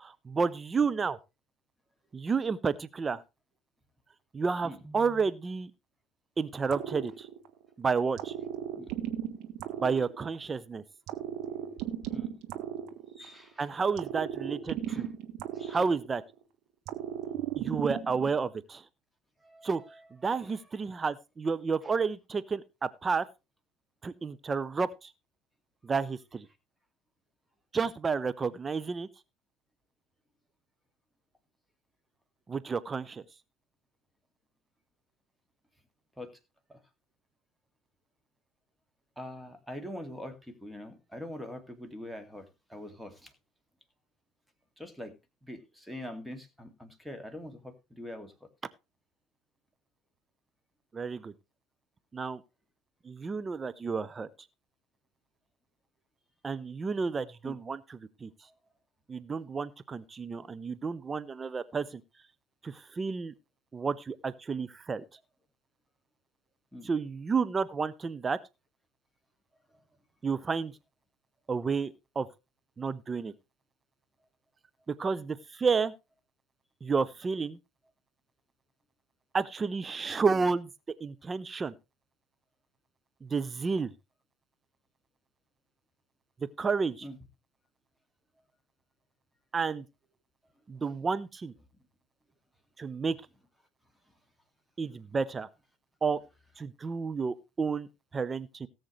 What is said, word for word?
But you now, you in particular, you have already interrupted it by what? By your consciousness. And how is that related to? How is that? You were aware of it. So that history has, you have, you have already taken a path to interrupt that history. Just by recognizing it with your conscious. But uh, uh, I don't want to hurt people, you know. I don't want to hurt people the way I hurt. I was hurt. Just like be, saying I'm being, I'm, I'm scared. I don't want to hurt people the way I was hurt. Very good. Now, you know that you are hurt. And you know that you don't want to repeat. You don't want to continue. And you don't want another person to feel what you actually felt. Mm. So you not wanting that, you find a way of not doing it. Because the fear you're feeling actually shows the intention, the zeal, the courage, mm. and the wanting to make it better or to do your own parenting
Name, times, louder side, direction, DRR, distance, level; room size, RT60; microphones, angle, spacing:
voice 1, 0.0-1.2 2.1-3.2 4.3-5.7 6.4-7.3 7.8-8.3 9.8-10.8 13.6-15.1 15.7-16.2 17.6-18.8 19.6-19.8 20.2-23.3 24.0-25.1 25.8-26.5 27.7-29.1 32.5-33.2 50.9-51.3 52.1-52.4 53.0-54.3 56.4-58.3 59.1-62.0 62.6-63.3 63.7-65.0 66.8-68.4 70.2-70.7 71.5-72.3 72.8-73.3 74.9-75.9 76.8-77.6 79.3-80.7 81.0-81.7 83.2-83.9 86.6-87.0 89.5-89.8 90.7-91.5 92.8-93.2 94.8-95.5 96.0-96.2 96.6-97.9 98.1-98.7, right 5 dB, 25° right, 16 dB, 0.7 m, -31 dB
voice 2, 4.6-5.2 8.8-8.9 12.1-12.3 13.1-13.7 14.9-15.1 15.5-15.8 19.4-20.1 20.5-20.7 21.8-22.0 36.2-36.4 36.7-36.8 39.2-43.3 44.8-45.1 45.4-48.5 57.4-57.6 66.7-66.9 69.7-69.8 87.0-87.2, left 1 dB, ahead, 7 dB, 2.2 m, -44 dB
sound 1, 6.7-7.7 8.2-10.6 11.1-13.5 14.0-16.4 16.9-18.3, right 10 dB, 50° right, 1.4 m, -36 dB
18.0 x 7.9 x 3.2 m, 0.26 s
figure-of-eight pair, 65°, 0 cm